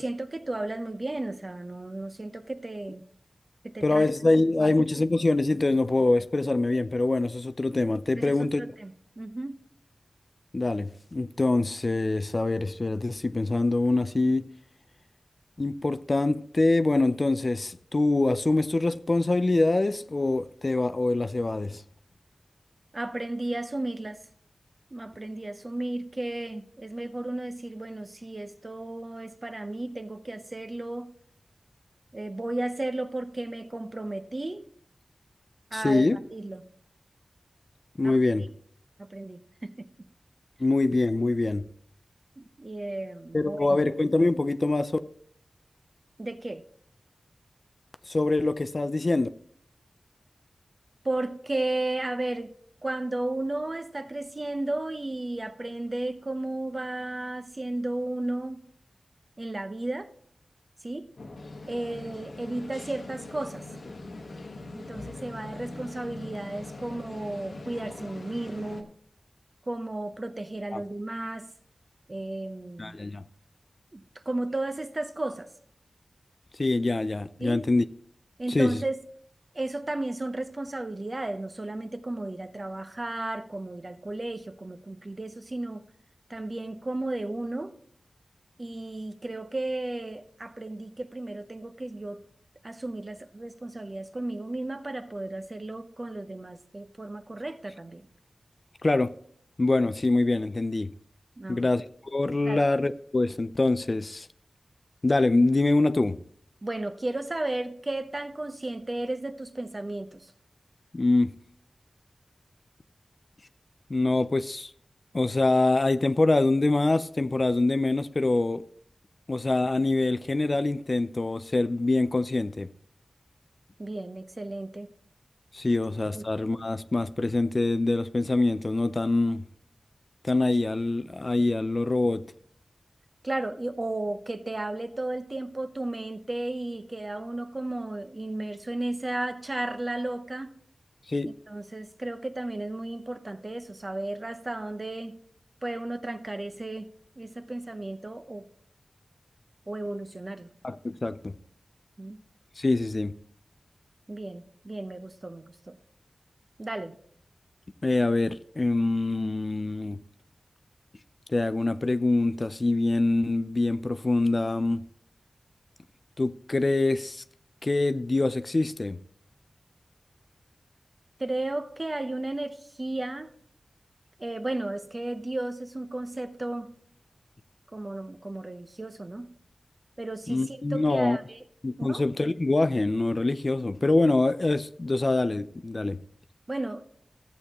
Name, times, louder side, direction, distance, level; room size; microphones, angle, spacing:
voice 1, 0.0-3.0 3.6-4.1 4.3-4.7 8.2-9.6 22.9-24.2 24.9-31.1 32.1-34.6 35.7-36.1 36.3-36.6 38.0-38.2 39.0-39.9 42.4-43.8 46.2-46.6 51.0-52.5 52.8-58.6 59.4-60.1 60.8-61.1 61.7-63.6 64.7-68.9 69.7-71.5 72.1-73.0 73.9-75.5 77.4-77.6 78.4-79.0 79.5-85.8 86.3-87.7 88.6-92.2 92.6-98.1 101.4-101.7 102.4-102.6 106.6-110.3 123.8-124.9 126.1-126.2 133.2-140.5 141.2-145.2 145.6-146.9 147.2-148.5 149.7-150.5 152.0-152.2 154.1-155.8 156.6-157.0 171.2-173.3 174.2-176.7 177.7-179.3 180.0-181.4 181.8-182.0 186.5-186.8, right 2 dB, 35° right, 0.7 m, -34 dB
voice 2, 3.8-8.6 10.5-14.5 15.6-21.8 35.7-36.2 38.0-38.5 40.6-41.6 43.3-44.9 48.1-49.3 70.7-70.8 72.8-73.2 76.6-77.8 78.5-78.7 98.8-99.1 99.6-100.9 101.5-104.3 105.0-106.2 110.9-111.3 113.9-114.7 115.1-118.6 119.3-122.7 125.5-129.4 130.2-132.2 141.1-141.3 150.6-151.3 152.6-153.1 157.8-160.0 161.3-164.8 166.2-167.2 167.6-169.0 180.3-181.2 181.6-186.0, left 2 dB, 40° left, 0.4 m, -25 dB
sound 1, 61.2-68.8, left 2 dB, 80° left, 1.1 m, -42 dB
14.0 x 8.2 x 2.9 m
wide cardioid pair, 90°, 0 cm